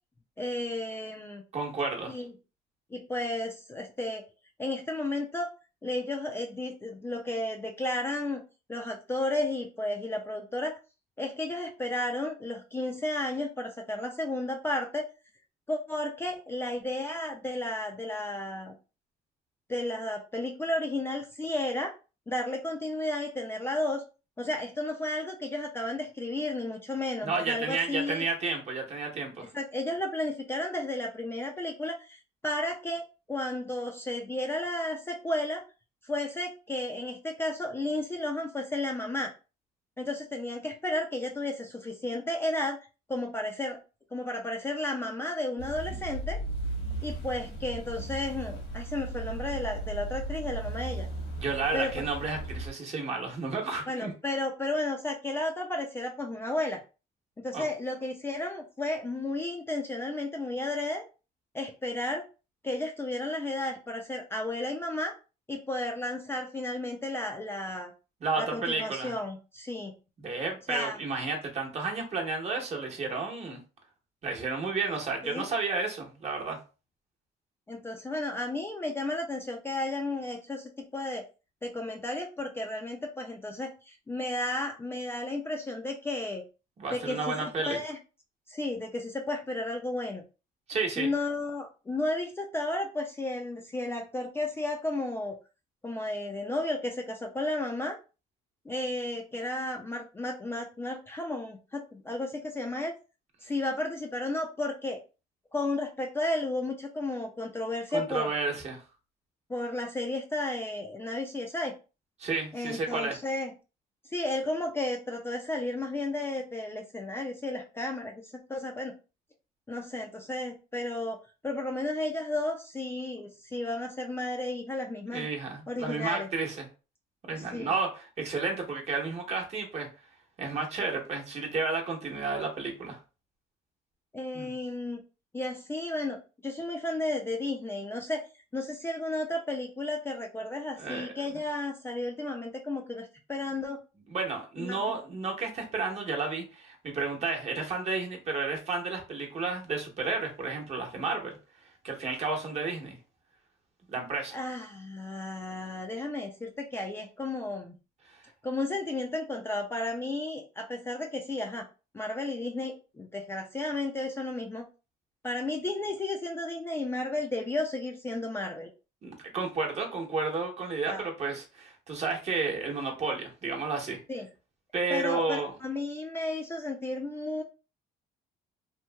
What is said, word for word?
Em, Concuerdo. y, y pues este, en este momento ellos eh, di- lo que declaran los actores y pues y la productora es que ellos esperaron los quince años para sacar la segunda parte porque la idea de la, de la, de la película original sí era darle continuidad y tener la dos. O sea, esto no fue algo que ellos acaban de escribir, ni mucho menos, No, es ya algo tenía, ya así. tenía tiempo, ya tenía tiempo. Exacto, ellos lo planificaron desde la primera película para que cuando se diera la secuela fuese que en este caso Lindsay Lohan fuese la mamá. Entonces tenían que esperar que ella tuviese suficiente edad como para ser, como para parecer la mamá de un adolescente y pues que entonces, mm, ay, se me fue el nombre de la, de la otra actriz, de la mamá de ella. Yo la verdad Pero que pues, nombres de actrices sí soy malo, no me bueno, acuerdo. pero, pero bueno, o sea, que la otra pareciera pues una abuela. Entonces, Oh, lo que hicieron fue muy intencionalmente, muy adrede, esperar que ellas tuvieran las edades para ser abuela y mamá y poder lanzar finalmente la, la, la la otra película. continuación. Sí, Ve, o pero sea, imagínate, tantos años planeando eso, lo hicieron, la hicieron muy bien, o sea, yo no sí. sabía eso, la verdad. Entonces, bueno, a mí me llama la atención que hayan hecho ese tipo de, de comentarios porque realmente, pues entonces me da, me da la impresión de que, Va a de ser que una sí se buena puede, peli. sí, de que sí se puede esperar algo bueno. Sí, sí. No, no he visto hasta ahora, pues si el, si el actor que hacía como, como de, de novio, el que se casó con la mamá, eh, que era Mark, Mark, Mark, Mark Hammond, ha- algo así que se llama él, si va a participar o no, porque con respecto a él hubo mucha como controversia por, Controversia. por la serie esta de Navy C S I. Sí, sí sé cuál es. Entonces, sí, él como que trató de salir más bien de, del escenario, sí, de las cámaras, y esas cosas, bueno, no sé, entonces, pero, pero por lo menos ellas dos sí, sí van a ser madre e hija las mismas Hija, las mismas originales. actrices. Original. Sí, No, excelente, porque queda el mismo casting y pues es más chévere, pues sí le lleva la continuidad de la película. Mm. Em, y así, bueno, yo soy muy fan de, de Disney, no sé, no sé si alguna otra película que recuerdes así que Eh, haya salido últimamente como que uno está esperando. bueno, no, No, no que esté esperando, ya la vi. Mi pregunta es, ¿eres fan de Disney, pero eres fan de las películas de superhéroes, por ejemplo, las de Marvel, que al fin y al cabo son de Disney, la empresa? ah, déjame decirte que ahí es como, como un sentimiento encontrado. Para mí, a pesar de que sí, ajá, Marvel y Disney, desgraciadamente hoy son lo mismo. Para mí Disney sigue siendo Disney y Marvel debió seguir siendo Marvel. Concuerdo, concuerdo con la idea, Ah, pero pues tú sabes que el monopolio, digámoslo así. sí, pero, pero Pero a mí me hizo sentir muy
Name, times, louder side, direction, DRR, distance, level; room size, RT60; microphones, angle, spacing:
voice 1, 0.4-1.4 2.1-2.3 2.9-4.2 4.6-5.5 5.8-8.4 8.7-10.8 11.2-15.1 15.7-18.7 19.7-21.9 22.3-24.0 24.4-28.3 29.5-35.6 36.0-39.3 40.0-43.8 44.1-46.4 47.0-51.1 51.7-51.9 53.9-56.8 57.4-61.0 61.5-62.2 62.6-65.1 65.5-67.9 68.4-69.9 70.7-71.0 75.2-75.5 77.7-81.2 81.6-86.4 86.9-88.0 88.5-90.2 91.0-95.3 95.8-98.0 98.7-102.9 103.4-105.0 105.5-108.3 109.5-111.7 112.5-113.5 114.1-118.9 119.7-121.2 121.4-125.3 125.7-126.3 127.4-127.7 134.1-135.0 135.3-138.2 138.5-143.8 144.6-144.8 154.3-157.7 158.4-161.7 161.9-164.7 165.2-168.7 170.8-171.0 174.1-174.3 174.9-177.4, left 2 dB, 15° left, 2 dB, 0.4 m, -33 dB
voice 2, 1.5-2.1 27.2-29.5 51.4-54.1 57.5-57.6 68.2-69.2 70.2-73.6 74.2-76.6 86.8-87.8 90.7-91.1 107.9-108.8 112.2-113.2 125.1-126.7 127.3-129.9 130.4-133.0 134.3-134.5 140.8-141.1 144.1-151.4 151.8-153.0 153.9-154.4 158.1-158.3 169.0-174.0 174.7-175.5, right 4 dB, 40° right, 1 dB, 1.0 m, -32 dB
sound 1, 45.6-52.7, right 2 dB, 80° left, 1.2 m, -36 dB
3.0 x 2.6 x 2.2 m, 0.32 s
cardioid pair, 110°, 17 cm